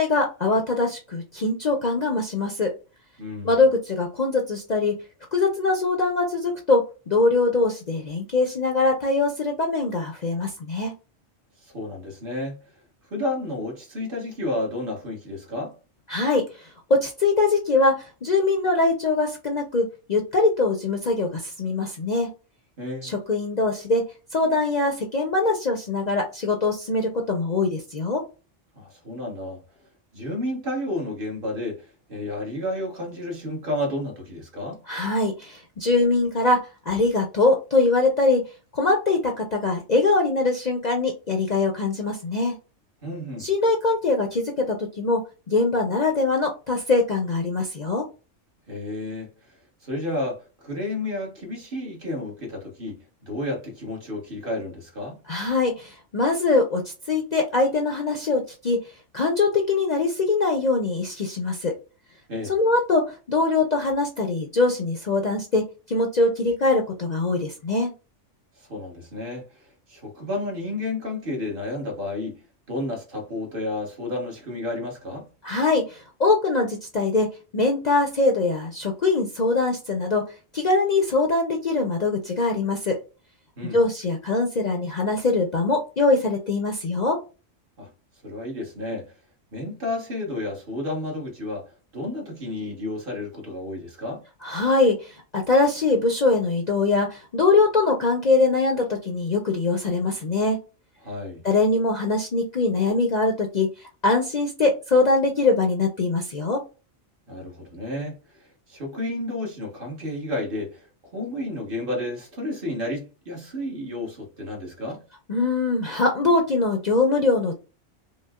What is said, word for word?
が慌ただしく緊張感が増します。うん。窓口が混雑したり、複雑な相談が続くと、同僚同士で連携しながら対応する場面が増えますね。そうなんですね。普段の落ち着いた時期はどんな雰囲気ですか？はい。落ち着いた時期は、住民の来庁が少なく、ゆったりと事務作業が進みますね。えー、職員同士で相談や世間話をしながら仕事を進めることも多いですよ。あ、そうなんだ。住民対応の現場で、えーやりがいを感じる瞬間はどんな時ですか？はい。住民からありがとうと言われたり、困っていた方が笑顔になる瞬間にやりがいを感じますね。うんうん。信頼関係が築けた時も現場ならではの達成感がありますよ。ええ、それじゃあ、クレームや厳しい意見を受けたとき、どうやって気持ちを切り替えるんですか？はい。まず落ち着いて相手の話を聞き、感情的になりすぎないように意識します。そのええ、後、同僚と話したり、上司に相談して気持ちを切り替えることが多いですね。そうなんですね。職場の人間関係で悩んだ場合、どんなサポートや相談の仕組みがありますか？はい。多くの自治体でメンター制度や職員相談室など気軽に相談できる窓口があります。うん。上司やカウンセラーに話せる場も用意されていますよ。あ、それはいいですね。メンター制度や相談窓口は、どんな時に利用されることが多いですか？はい。新しい部署への移動や同僚との関係で悩んだ時によく利用されますね。はい。誰にも話しにくい悩みがある時、安心して相談できる場になっていますよ。なるほどね。職員同士の関係以外で、公務員の現場でストレスになりやすい要素って何ですか？うーん、繁忙期の業務量の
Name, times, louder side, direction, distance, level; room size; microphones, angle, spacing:
voice 1, 0.0-2.7 3.4-4.9 5.3-10.9 16.1-22.3 23.0-24.0 24.3-28.2 34.9-38.4 38.7-42.5 43.4-45.2 45.5-48.0 55.3-56.8 57.1-58.8 59.1-61.7 62.5-67.9 75.4-77.3 77.5-80.2 80.5-83.0 83.7-87.2 94.4-100.6 101.4-106.6 115.3-117.5, left 3 dB, 45° left, 0.6 m, -22 dB
voice 2, 3.2-3.6 11.6-12.6 13.1-15.7 22.8-23.1 28.7-29.6 30.1-34.8 43.0-43.5 48.7-49.3 49.8-53.0 53.3-55.2 62.3-62.5 68.6-75.3 83.6-83.8 87.8-87.9 88.2-89.1 89.5-94.2 101.0-101.4 107.3-110.9 111.1-115.0, left 1 dB, 50° right, 1.4 m, -31 dB
5.1 x 2.0 x 2.3 m
omnidirectional pair, 1.2 m